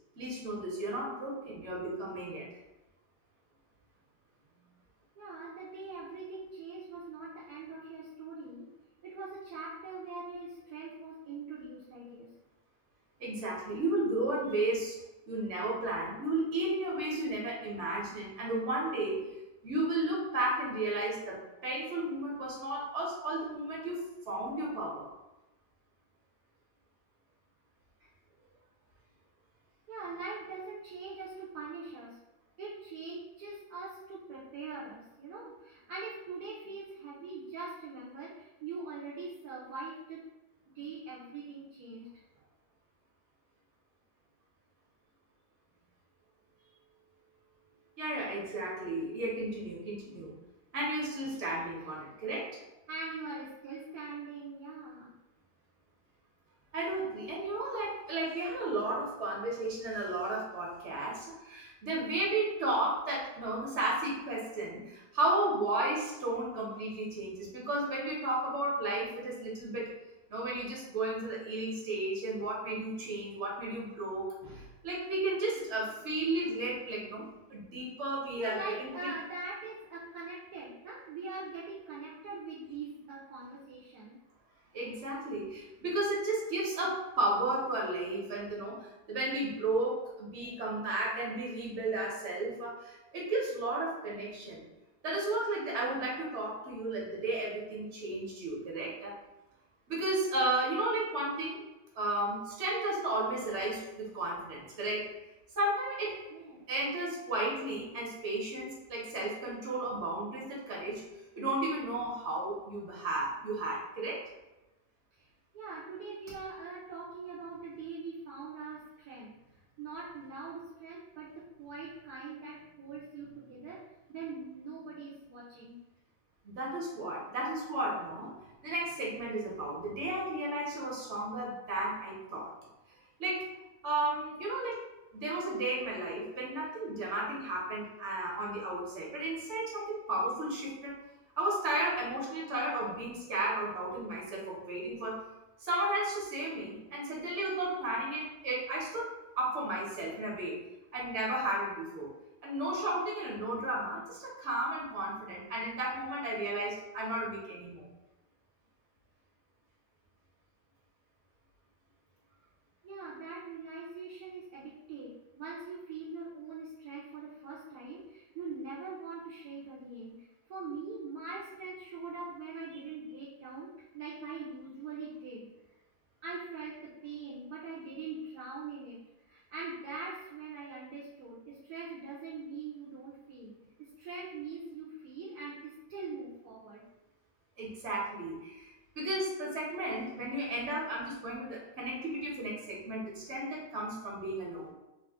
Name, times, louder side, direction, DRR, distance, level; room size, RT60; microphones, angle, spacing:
voice 1, 0.2-2.5 13.2-15.0 15.3-19.2 19.6-24.0 24.2-25.1 48.0-50.3 50.7-52.5 56.7-69.9 70.3-79.1 84.7-94.7 95.0-99.1 99.9-101.6 101.9-105.1 105.5-106.2 106.7-111.0 111.4-114.2 126.4-128.3 128.6-132.5 133.2-133.4 133.8-134.8 135.1-140.9 141.4-145.2 145.6-150.6 150.9-152.1 152.4-157.9 187.6-194.7, right 2 dB, 50° right, -4 dB, 1.3 m, -34 dB
voice 2, 5.2-8.7 9.0-12.3 28.0-28.1 29.9-32.2 32.6-40.2 40.7-42.1 42.4-42.5 46.9-47.4 47.7-47.8 52.9-55.1 74.4-74.7 75.6-75.7 78.4-84.2 106.3-106.7 115.1-115.3 115.5-125.8 162.8-175.5 176.2-179.0 179.3-183.5 183.8-186.8, right 4 dB, 75° right, -6 dB, 1.1 m, -43 dB
3.2 x 2.4 x 3.5 m, 0.99 s
omnidirectional pair, 1.7 m